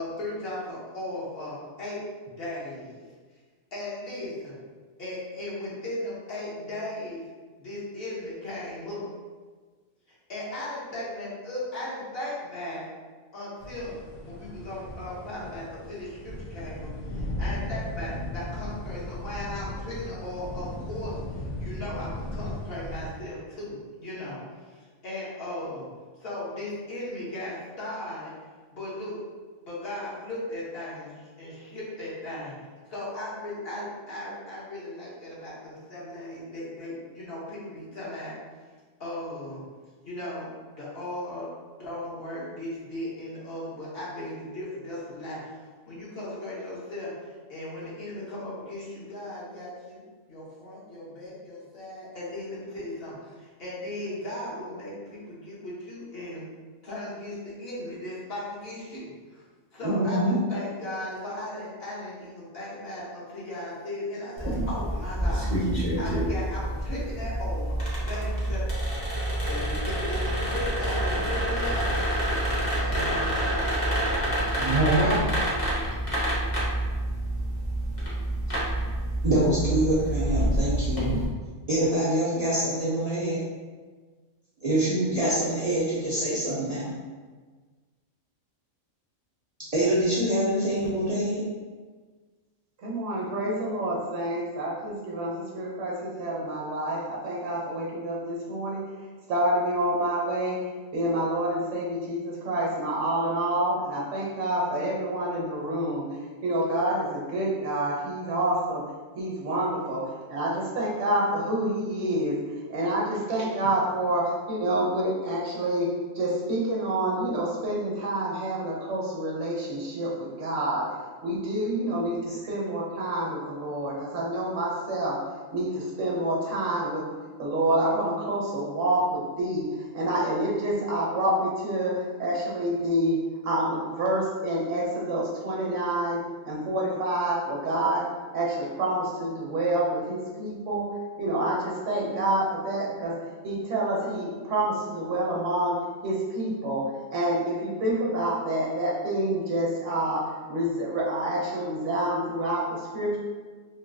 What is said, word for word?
uh, three times of uh, eight days. And listen, and, and within the eight days, this enemy came up. And I didn't think that, uh, I didn't think that until when we was on uh, back until the scripture came up. I didn't think about that concentrate. So while I was treating or of course, you know I was concentrating myself too, you know. And uh, so this enemy got started, but look, but God flipped that thing and, and shifted that thing. So I really, I, I, I really like that about them seven, they, they, you know, people be telling, uh, you know, the oil don't work, this, this, and the other, but I think it's different. That's a lie. When you concentrate yourself, and when the enemy come up against you, God got you, your front, your back, your side, and then let me tell you something. And then God will make people get with you and turn against the enemy that's fighting against you. So I just thank God. So I didn't, I didn't even think about it until y'all said it. And I said, oh my God. Sweet church. I got, I was taking that over. Thank you. That was good, man. Thank you. Anybody else got something to add? If you got something to add, you can say something now. Ada, did you have anything to add? Good morning. Praise the Lord, saints. I just give unto the Spirit of Christ who's having my life. I thank God for waking me up this morning, starting me on my way, being my Lord and Savior Jesus Christ, my all in all. And I thank God for everyone in the room. You know, God is a good God. He's awesome. He's wonderful. And I just thank God for who he is. And I just thank God for, you know, with actually just speaking on, you know, spending time having a closer relationship with God. We do, you know, need to spend more time with the Lord, because I know myself need to spend more time with the Lord. I want a closer walk with thee. And I and it just uh, brought me to actually the um, verse in Exodus twenty-nine and forty-five, where God actually promised to dwell with his people. You know, I just thank God for that, because he tell us he promised to dwell among his people. And if you think about that, that theme just uh, res- uh actually resounding throughout the scripture.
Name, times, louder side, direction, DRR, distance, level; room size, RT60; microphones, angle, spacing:
voice 1, 0.0-2.0 2.4-2.9 3.7-4.5 5.0-7.2 7.6-9.1 10.1-12.9 13.3-25.9 26.2-28.3 28.7-29.2 29.6-32.6 32.9-38.3 39.0-39.6 40.0-40.5 40.8-41.5 41.8-45.6 45.9-56.5 56.8-59.5 59.7-65.5 66.0-68.6 69.4-71.9 72.8-73.3, left 1 dB, 50° left, -7 dB, 1.0 m, -37 dB
sound 1, 13.6-23.1, left 1 dB, 85° left, 1.0 m, -36 dB
voice 2, 59.8-60.4 74.6-75.2 78.5-78.6 79.2-81.2 81.7-83.4 84.6-86.9 89.7-91.4 122.3-122.4, right 1 dB, 50° right, -8 dB, 0.5 m, -25 dB
sound 2, 64.4-81.3, right 1 dB, 30° left, 0.8 m, -27 dB
voice 3, 92.8-98.8 99.3-100.6 100.9-106.1 106.4-108.8 109.2-112.4 112.7-120.9 121.2-125.2 125.5-127.0 127.4-129.7 129.9-133.2 133.4-138.0 138.3-140.9 141.2-143.1 143.4-153.2, right 1 dB, 70° right, -4 dB, 1.0 m, -28 dB
3.1 x 2.6 x 2.5 m, 1.4 s
omnidirectional pair, 1.4 m